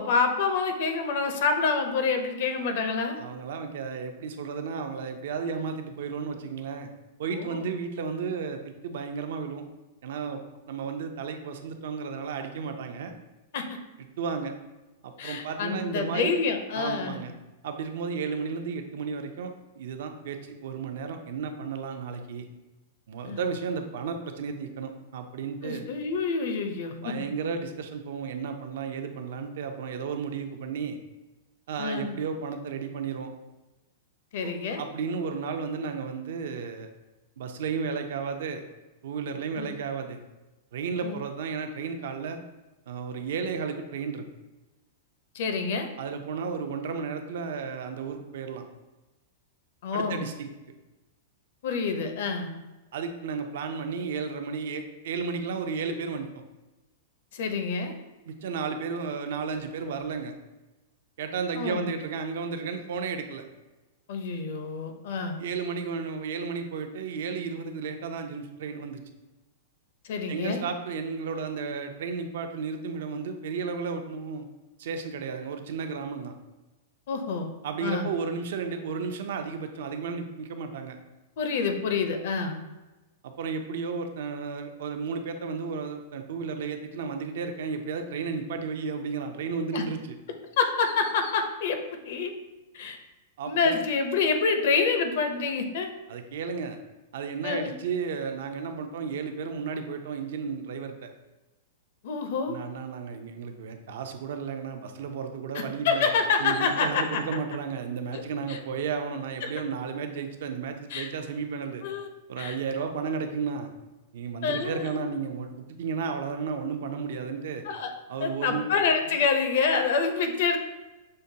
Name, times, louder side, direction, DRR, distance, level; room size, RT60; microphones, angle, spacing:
voice 1, 0.0-3.2 7.3-7.7 13.5-13.8 15.2-17.2 23.2-23.4 25.6-27.2 31.8-32.1 34.3-34.8 39.6-39.7 41.0-41.2 45.3-45.9 49.8-50.3 51.6-52.5 57.3-57.9 61.6-61.9 64.1-65.4 70.0-70.6 77.1-77.5 77.8-78.1 81.4-82.6 89.7-89.8 90.6-91.8 92.0-92.3 92.7-93.0 93.4-95.9 97.4-97.7 102.0-102.6 105.5-107.2 108.1-108.2 108.5-108.6 109.4-109.5 110.9-111.1 111.8-112.1 112.4-112.6 114.4-115.0 117.6-117.9 118.2-120.6, left 5 dB, 65° left, 6 dB, 0.5 m, -27 dB
voice 2, 3.2-6.9 7.2-9.6 10.0-10.4 10.7-13.1 14.2-14.5 15.0-16.3 16.7-17.3 17.6-22.5 23.1-25.9 27.0-31.0 31.7-33.3 34.4-34.5 34.8-36.9 37.4-38.6 39.0-40.2 40.7-42.4 42.9-44.2 46.0-48.6 49.9-50.5 52.9-56.3 58.2-60.3 61.2-63.4 65.4-69.0 70.3-74.5 74.8-76.3 77.6-81.0 83.2-90.2 93.4-93.8 96.1-96.8 97.1-101.1 102.5-106.1 106.4-111.8 112.3-113.7 114.1-117.6 118.1-118.7, right 5 dB, 70° right, 6 dB, 0.5 m, -33 dB
6.3 x 2.2 x 2.7 m, 1.1 s
hypercardioid pair, 140°, 0 cm